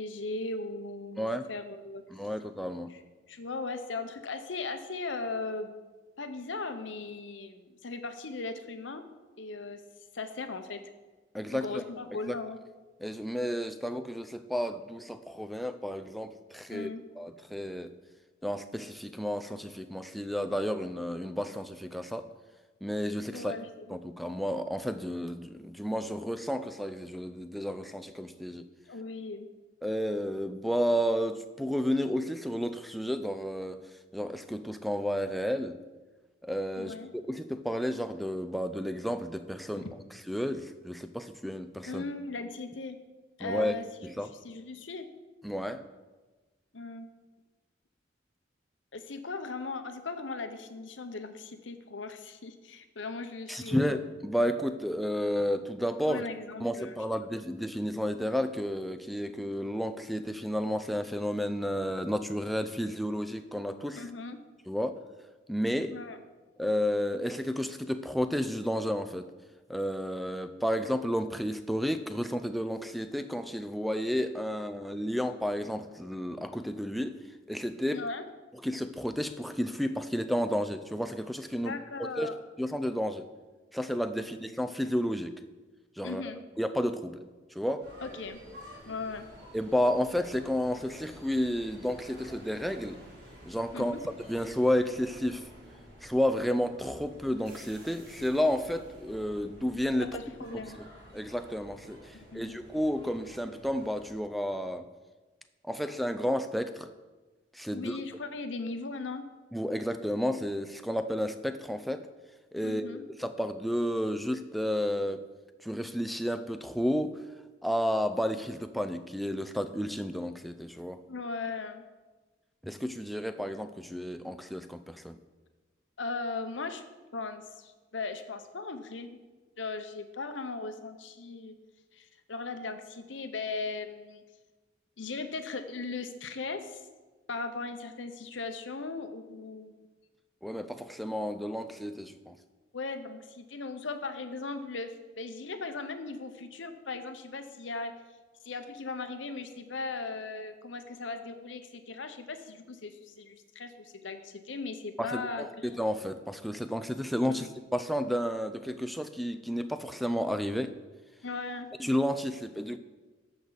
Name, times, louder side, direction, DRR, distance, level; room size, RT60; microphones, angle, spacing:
voice 1, 0.0-2.0 2.9-3.0 3.3-5.7 6.2-9.0 9.4-9.8 10.1-10.8 11.6-12.6 16.7-17.0 23.3-24.1 28.9-29.5 36.8-37.1 39.8-39.9 41.8-43.0 43.4-44.1 44.4-45.1 46.7-47.1 48.9-54.0 56.1-57.0 63.9-64.4 65.9-66.2 77.9-78.2 81.7-82.3 86.0-86.4 88.0-88.4 88.8-89.3 93.7-94.0 100.0-100.8 102.1-102.6 107.7-109.3 112.6-113.0 121.1-121.8 126.0-126.8 127.1-129.2 129.6-131.6 131.9-134.2 135.0-136.8 137.3-139.7 142.7-147.9 148.4-155.7 157.3-157.5 161.2-161.7, left 3 dB, 90° left, 8 dB, 0.9 m, -38 dB
voice 2, 2.1-2.9 11.3-11.8 12.3-12.4 13.0-17.9 18.4-22.3 22.8-23.5 23.9-28.7 29.8-33.8 34.1-35.8 36.4-39.9 40.3-42.0 43.4-43.8 44.0-44.3 45.4-45.8 53.5-56.2 56.6-64.1 64.7-65.0 65.5-65.9 66.6-69.3 69.7-77.2 77.5-78.0 78.6-81.7 82.0-83.3 83.7-85.3 86.0-86.2 86.6-87.2 87.6-87.9 89.5-93.0 93.5-93.9 94.3-95.5 96.0-100.1 100.5-100.9 101.1-104.9 105.6-106.9 107.5-108.0 109.5-112.1 112.5-115.2 115.6-117.2 117.6-121.0 122.6-125.2 140.4-142.3 155.0-160.7 161.8-162.8, equal, ahead, 8 dB, 0.4 m, -31 dB
sound 1, 87.8-104.1, equal, 55° right, 3.6 m, -51 dB
12.5 x 6.9 x 4.0 m, 1.2 s
head